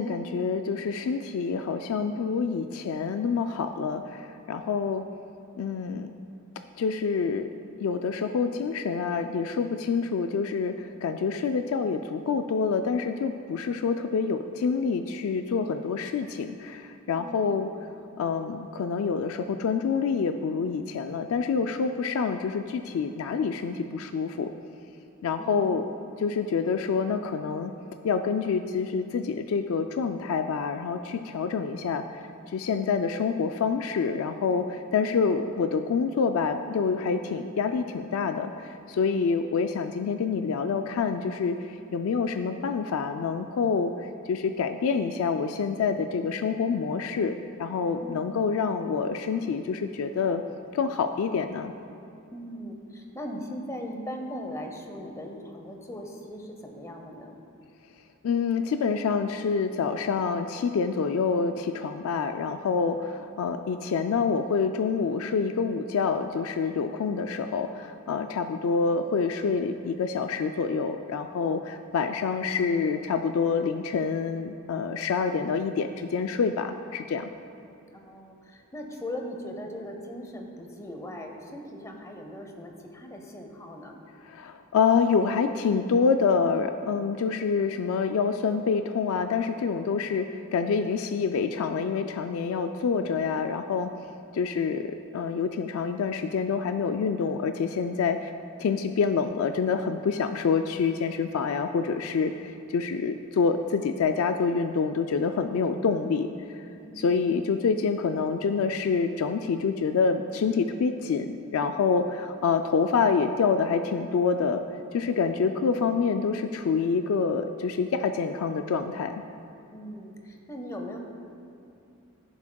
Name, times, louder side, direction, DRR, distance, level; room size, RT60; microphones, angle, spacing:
voice 1, 0.0-5.0 5.6-6.1 6.8-7.5 7.8-17.7 18.2-24.5 25.2-25.8 26.2-27.7 28.0-50.4 50.7-51.7 58.2-77.3 84.2-93.9 94.3-94.9 95.1-98.3 98.6-106.3 107.0-114.6 114.9-119.1, left 5 dB, 80° left, 7 dB, 0.3 m, -27 dB
voice 2, 17.2-17.5 25.4-25.8 48.0-48.5 52.3-57.4 63.0-63.2 77.9-84.0 106.8-107.1 119.7-121.0, equal, 15° left, 2 dB, 0.8 m, -39 dB
15.0 x 7.1 x 2.3 m, 2.7 s
head